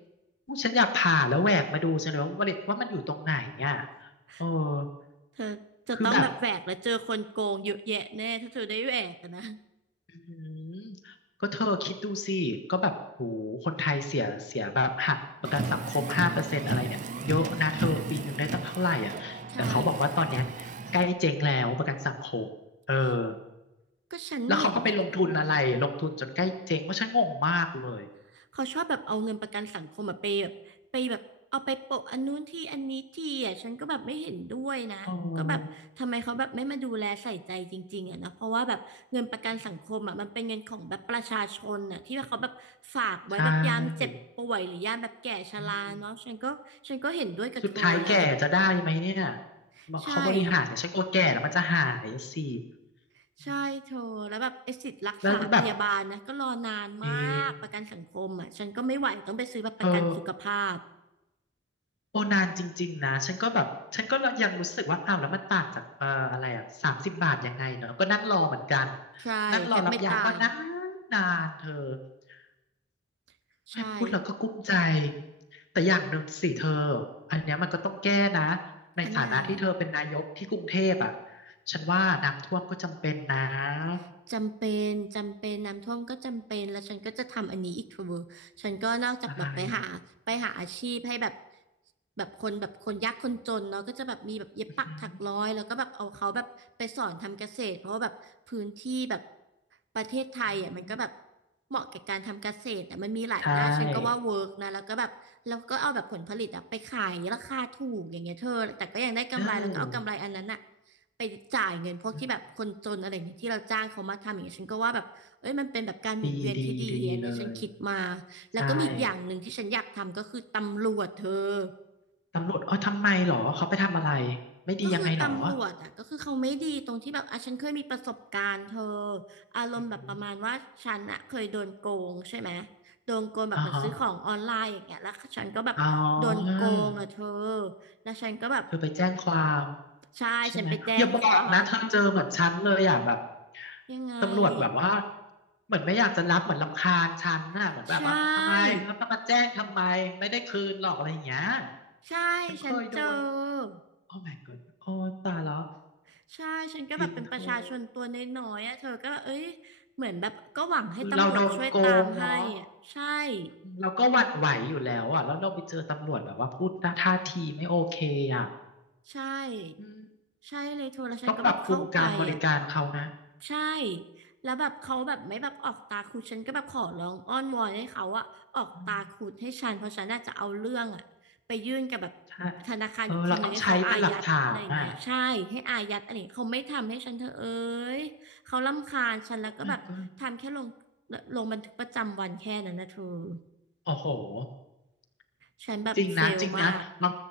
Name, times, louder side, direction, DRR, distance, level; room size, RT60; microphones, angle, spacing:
voice 1, 0.5-4.1 4.4-4.9 5.9-6.2 10.1-11.1 11.4-12.9 13.2-15.2 15.5-17.0 17.2-20.7 20.9-22.5 22.9-23.4 24.5-28.1 35.1-35.7 43.4-44.1 45.6-45.9 47.7-49.4 49.9-52.6 53.4-53.5 55.2-55.6 57.0-57.5 59.8-60.1 62.1-65.7 66.0-72.0 73.7-75.1 75.5-78.6 79.0-81.1 81.7-84.0 89.3-89.8 94.9-95.1 103.4-104.1 109.4-110.0 112.1-112.2 116.2-117.6 118.6-119.1 122.3-124.4 124.7-125.5 130.1-130.2 133.5-133.9 135.8-136.9 139.0-139.8 140.5-143.2 143.5-143.8 144.2-145.0 145.7-148.9 149.3-151.7 152.7-153.2 154.1-154.6 154.9-155.7 157.0-157.7 161.0-162.5 163.6-168.5 169.8-170.1 171.3-173.1 178.8-179.0 182.4-182.5 183.1-184.9 189.6-190.1 193.9-194.5 196.0-197.1, left 3 dB, 75° left, 9 dB, 1.6 m, -27 dB
voice 2, 5.9-9.6 19.5-20.0 24.1-24.9 25.3-25.5 28.3-31.2 31.5-44.1 44.4-48.3 49.8-50.5 53.4-60.8 69.2-70.5 73.7-74.1 79.0-79.6 84.3-90.0 90.3-91.3 92.2-96.5 96.8-98.1 98.5-99.2 99.9-101.1 101.7-105.1 105.5-110.6 111.2-121.7 124.8-135.8 136.2-137.7 138.0-138.7 140.1-141.7 143.9-144.7 147.9-148.8 152.1-153.8 156.3-163.5 169.1-169.7 170.4-172.4 173.4-174.0 174.4-178.3 178.5-181.0 181.5-182.1 182.6-184.2 184.5-189.8 190.2-190.7 191.1-193.4 195.6-196.8, right 4 dB, 90° right, 15 dB, 0.9 m, -32 dB
Car, 15.4-21.1, right 3 dB, 45° right, 0.5 m, -34 dB
20.5 x 13.5 x 4.3 m, 0.94 s
head